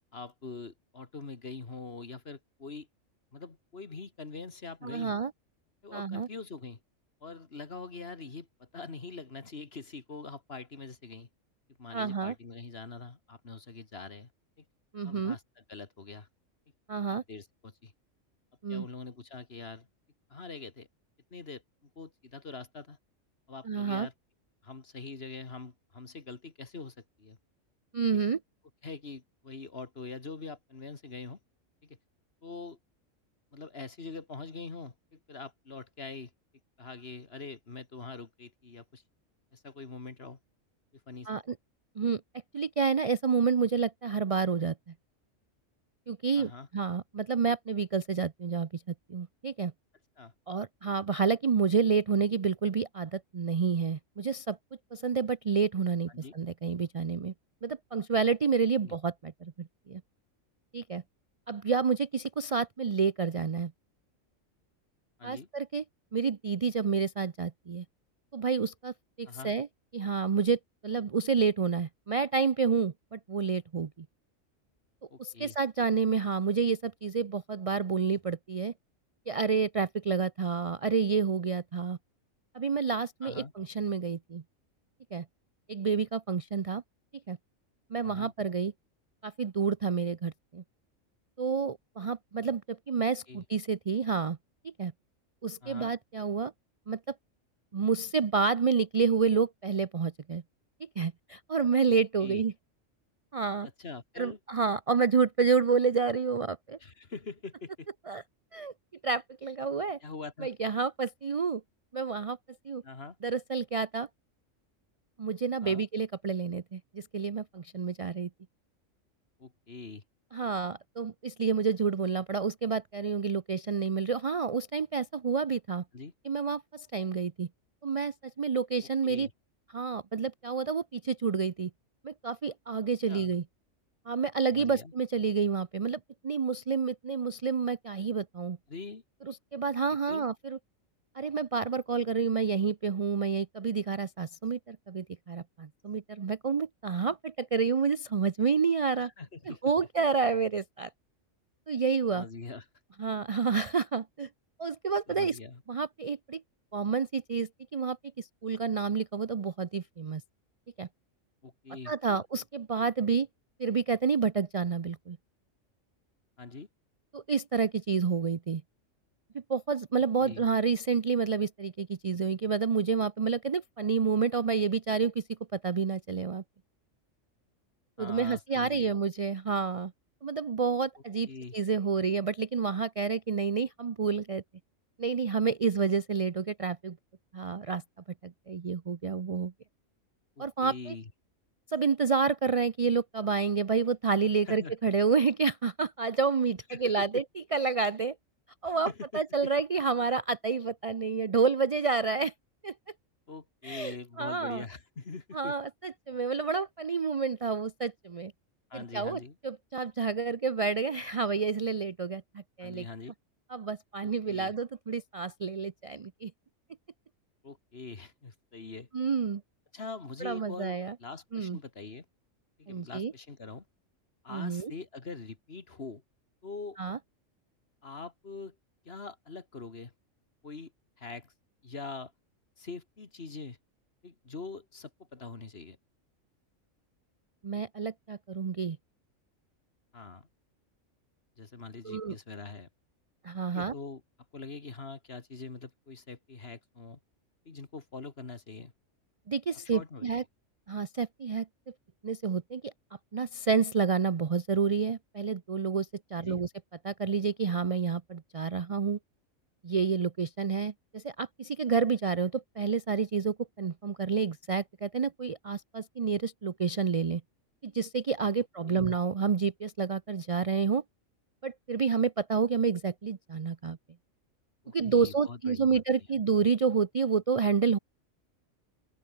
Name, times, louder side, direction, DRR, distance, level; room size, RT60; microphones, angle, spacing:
voice 1, 0.1-2.9 3.3-5.2 5.8-6.8 7.2-11.3 11.8-14.3 14.6-14.7 15.0-16.3 17.1-17.9 18.7-19.9 20.3-20.9 21.3-23.0 23.5-24.1 24.6-27.4 28.1-28.2 28.8-31.4 31.8-32.0 32.4-32.8 33.5-36.3 36.8-39.0 39.5-40.4 41.1-41.4 46.4-46.7 50.2-50.3 56.1-56.3 58.8-59.0 65.2-65.5 69.2-69.6 75.1-75.6 83.2-83.5 88.0-88.3 93.3-93.4 95.6-95.9 102.2-102.4 103.6-104.4 106.8-107.9 110.0-110.5 112.8-113.2 115.6-115.9 119.4-120.0 125.9-126.1 129.0-129.3 133.1-133.3 134.5-134.9 138.7-139.0 140.1-140.3 149.0-149.6 152.1-152.7 155.1-155.6 161.4-162.2 166.4-166.7 170.2-170.4 178.0-179.0 181.2-181.6 190.4-191.1 194.5-194.7 196.7-197.2 198.6-199.2 203.3-205.6 208.7-209.4 212.6-213.1 214.0-214.5 217.4-218.9 219.7-222.1 222.6-223.7 224.2-226.0 226.4-226.8 227.8-228.6 228.9-229.9 230.4-230.7 231.0-231.3 231.6-232.1 232.6-233.6 234.0-235.8 239.9-240.3 241.4-242.7 243.5-244.0 244.3-247.0 247.5-248.7 249.6-250.1 256.2-256.4 268.7-268.9 274.6-275.8, left 4 dB, 50° left, 2.2 m, -43 dB
voice 2, 4.8-5.3 5.9-6.3 11.9-12.3 14.9-15.4 16.9-17.2 18.6-18.9 23.6-24.1 27.9-28.4 41.3-41.5 42.0-42.2 42.5-44.7 46.1-48.8 49.1-49.7 50.5-54.6 54.9-57.3 57.6-60.0 60.7-61.0 61.5-63.7 65.2-65.8 66.1-67.8 68.3-69.7 69.9-74.1 75.2-78.7 79.3-82.0 82.5-84.4 85.1-85.3 85.7-86.8 87.3-87.4 87.9-88.7 89.2-90.6 91.4-94.4 94.6-94.9 95.4-96.5 96.9-97.1 97.7-100.4 100.8-102.5 103.3-103.7 104.2-106.8 108.1-108.2 108.5-108.7 109.0-110.0 110.4-111.6 111.9-112.4 112.6-112.8 113.2-114.1 115.2-118.3 120.3-125.8 126.2-127.5 127.8-129.3 129.7-131.7 132.0-133.4 134.1-138.6 139.3-140.6 141.2-149.1 149.5-150.9 151.7-152.3 153.0-154.3 154.6-155.4 155.7-156.4 156.7-160.2 160.8-160.9 161.9-163.3 163.6-165.2 167.1-168.6 169.3-175.2 175.5-176.4 178.0-179.9 180.2-184.4 185.0-187.0 187.3-187.8 188.2-189.5 190.4-190.9 191.7-197.2 197.5-198.2 198.6-202.3 202.6-202.7 203.6-204.6 205.3-208.3 208.7-212.9 213.5-216.3 218.9-219.4 220.2-220.9 221.3-221.6 222.7-223.1 224.3-224.7 226.8-227.0 237.4-238.8 241.8-242.2 243.2-243.7 249.3-250.2 250.7-251.5 252.0-252.7 253.1-256.5 256.8-259.0 259.6-267.2 267.6-270.8 271.4-273.8 274.7-277.8, right 5 dB, 45° right, 0.4 m, -29 dB
open air
omnidirectional pair, 1.3 m